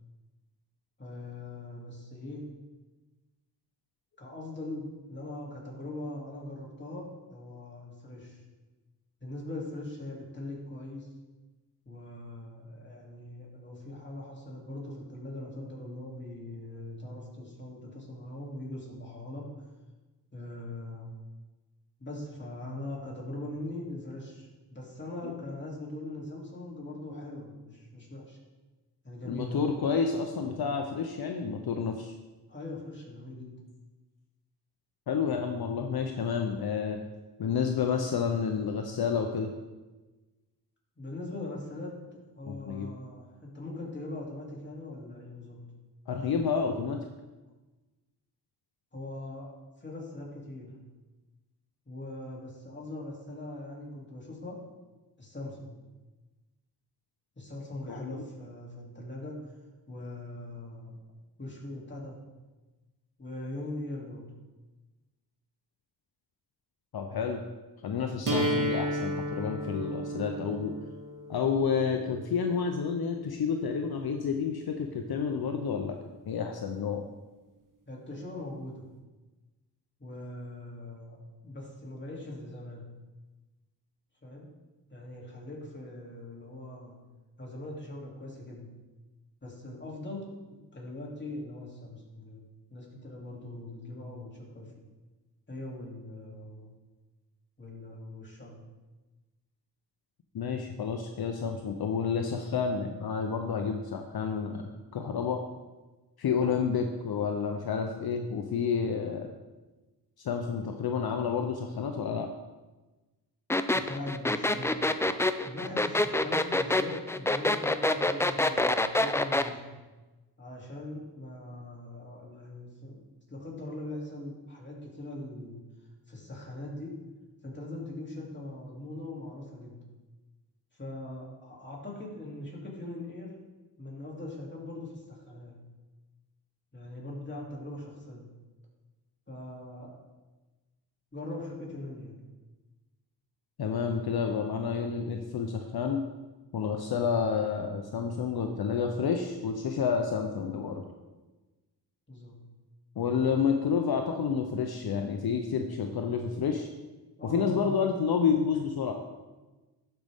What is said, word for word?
آه بس ايه، كأفضل ان انا كتجربة انا جربتها هو الفريش. بالنسبة للفريش هي بتتلج كويس، ويعني لو في حاجة حصلت برضه في التلاجة لا قدر الله بي- بتعرف توصل تتصل معاهم بيجوا يصلحوها لك. آه، بس فأنا كتجربة مني الفريش، بس أنا كناس بتقول إن سامسونج برضه حلوة، مش مش وحشة، يعني جميلة. الموتور كويس اصلا بتاع فريش يعني الموتور نفسه؟ أيوة فريش جميل جدا. حلو يا عم والله، ماشي تمام. آه بالنسبة مثلا للغسالة وكده؟ بالنسبة للغسالات هو انا هجيب أنت ممكن تجيبها أوتوماتيك يعني ولا إيه بالظبط؟ انا هجيبها اه اوتوماتيك. هو في غسالات كتير، وبس أفضل غسالة يعني كنت بشوفها السامسونج. السامسونج حلوة في في التلاجة، و وش بتاع ده، ويونين اير برضه. طب حلو، خلينا في السامسونج احسن تقريبا في الغسالات. او او آه، كان في انواع زمان اللي هي توشيبا تقريبا او حاجات زي دي، مش فاكر كانت بتعمل برضه ولا كان هي احسن نوع. التوشيبا موجودة، و بس ما بقتش زي زمان، فاهم؟ يعني خليك في اللي هو، لو زمان التوشيبا كانت كويسة جدا، بس الأفضل كدلوقتي اللي هو السامسونج. ناس كتيرة برضه بتجيبها وبتشكر فيه، هي وال وال والشاور. ماشي خلاص كده سامسونج. طب والسخان؟ انا برضه هجيب سخان كهرباء، في اولمبيك ولا مش عارف ايه، وفي آه، سامسونج تقريبا عامله برضه سخانات ولا لا؟ مش عارف، بس دي حاجة السخانات بالذات بيقولوا إنها بتبقى وحشة، علشان ما يعني ف- لا قدر الله بيحصل حاجات كتيرة ال- في السخانات دي، فأنت لازم تجيب شركة مضمونة ومعروفة جدا. فأعتقد إن شركة يونين إير من أفضل الشركات برضو في السخانات، يعني برضو دي عن تجربة شخصية. فجرب شركة يونين إير. تمام كده، يبقى معانا يونين ايرفل سخان، والغسالة آه، سامسونج، والتلاجة فريش، والشاشة سامسونج برضه. بالظبط. والميكرويف اعتقد انه فريش، يعني في كتير شكر لي في فريش، وفي ناس اه برضه قالت ان هو بيبوظ بسرعة.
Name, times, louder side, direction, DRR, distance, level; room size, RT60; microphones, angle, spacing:
voice 1, 1.0-2.5 4.2-8.4 9.2-11.1 11.8-19.5 20.3-21.2 22.0-28.4 29.0-29.8 32.5-33.6 41.0-45.6 48.9-49.5 49.8-50.8 51.9-54.6 55.2-55.8 57.4-59.4 59.9-61.0 61.4-62.2 63.2-64.3 77.9-78.9 80.0-82.9 84.2-84.5 84.9-86.9 87.4-88.7 89.4-94.8 95.5-96.8 97.6-98.5 106.4-106.6 113.7-115.1 115.4-119.8 120.4-123.0 123.3-125.6 126.1-127.0 127.4-129.8 130.7-133.3 133.8-135.6 136.7-138.3 139.3-140.0 141.1-142.2 152.1-152.4 157.2-157.8, left 2 dB, 25° left, -3 dB, 2.8 m, -41 dB
voice 2, 29.3-32.1 35.1-37.0 37.4-39.5 42.5-42.9 46.1-47.0 58.0-58.2 66.9-67.4 67.8-70.7 71.3-75.9 76.3-77.0 100.3-105.4 106.2-109.3 110.2-112.3 143.6-146.0 146.5-150.8 153.0-156.7 157.3-158.9, left 6 dB, 65° left, 4 dB, 0.7 m, -30 dB
sound 1, 68.3-74.2, right 1 dB, 50° right, 1.5 m, -34 dB
sound 2, 113.5-119.5, left 2 dB, 5° left, 0.4 m, -26 dB
11.5 x 5.4 x 3.5 m, 1.2 s
cardioid pair, 65°, 40 cm